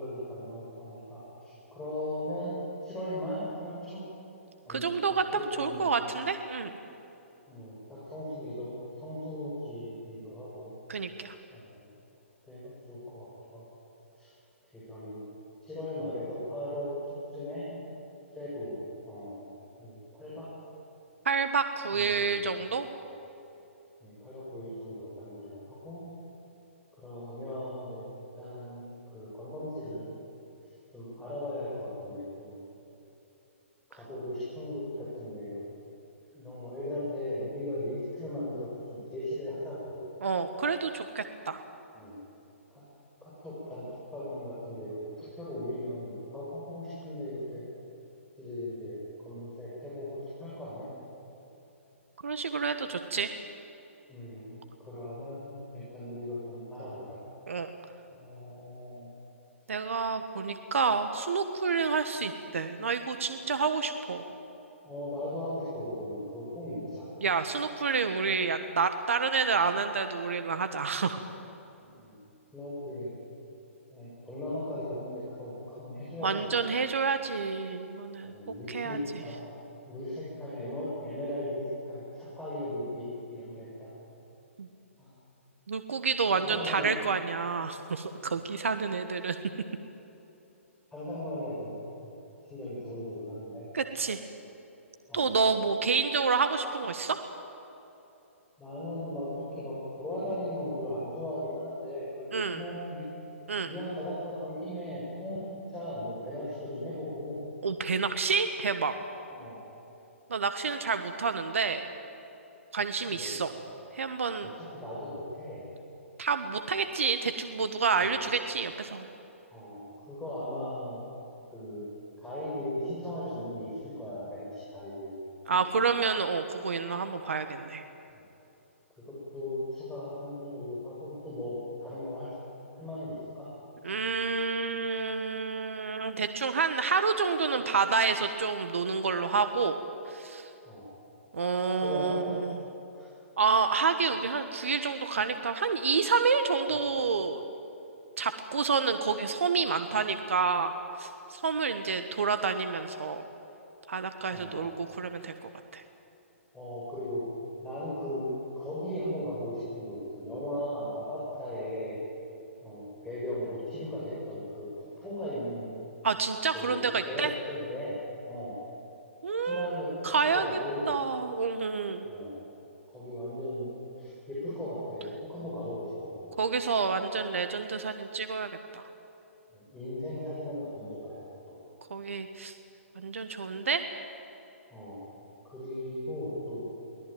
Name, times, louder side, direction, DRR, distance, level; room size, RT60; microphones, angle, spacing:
voice 1, 0.0-4.0 4.6-4.9 5.3-5.9 7.5-10.7 11.5-11.8 12.4-13.6 14.1-14.3 14.7-15.2 15.6-17.0 17.3-17.7 18.3-19.5 19.8-20.5 21.9-22.3 24.0-26.0 26.9-28.0 28.4-30.2 30.9-32.6 33.9-35.6 36.3-40.0 41.9-42.2 42.7-42.8 43.2-47.6 48.4-50.9 54.1-57.2 58.1-59.1 64.8-67.1 71.9-72.2 72.5-73.1 73.9-76.6 78.2-79.6 79.9-83.9 85.0-85.1 86.3-86.9 90.9-92.1 92.5-93.6 95.1-95.3 98.6-103.1 103.7-105.4 105.7-107.4 109.3-109.6 113.0-113.3 114.5-115.6 119.5-121.0 121.5-121.8 122.2-125.2 129.1-132.3 132.7-133.5 140.6-140.9 141.8-142.4 142.9-143.1 154.3-154.6 156.5-157.2 157.6-158.3 158.6-162.0 162.6-165.8 166.5-168.0 168.2-168.5 169.4-170.9 172.0-172.4 172.9-173.7 173.9-176.4 179.5-181.6 184.7-185.0 185.4-186.6, left 1 dB, 5° left, -8 dB, 7.5 m, -37 dB
voice 2, 4.7-5.2 5.6-6.8 10.9-11.3 21.2-22.9 40.2-41.6 52.2-53.3 57.5-57.7 59.7-64.2 67.2-71.2 76.2-78.3 78.7-79.0 84.6-84.7 85.7-89.4 93.7-94.2 95.1-97.2 102.3-102.6 103.5-103.7 107.6-108.9 110.3-111.9 112.7-113.5 113.9-114.5 116.2-119.1 125.5-127.8 133.8-139.8 140.1-140.5 141.3-142.6 143.4-147.4 148.2-150.7 151.0-153.2 153.9-155.3 155.7-155.8 166.0-167.3 169.2-170.5 170.9-172.1 176.4-178.8 181.9-182.5 182.9-183.8, right 5 dB, 70° right, 9 dB, 1.3 m, -29 dB
23.0 x 17.5 x 9.3 m, 3.0 s
figure-of-eight pair, 125°, 7 cm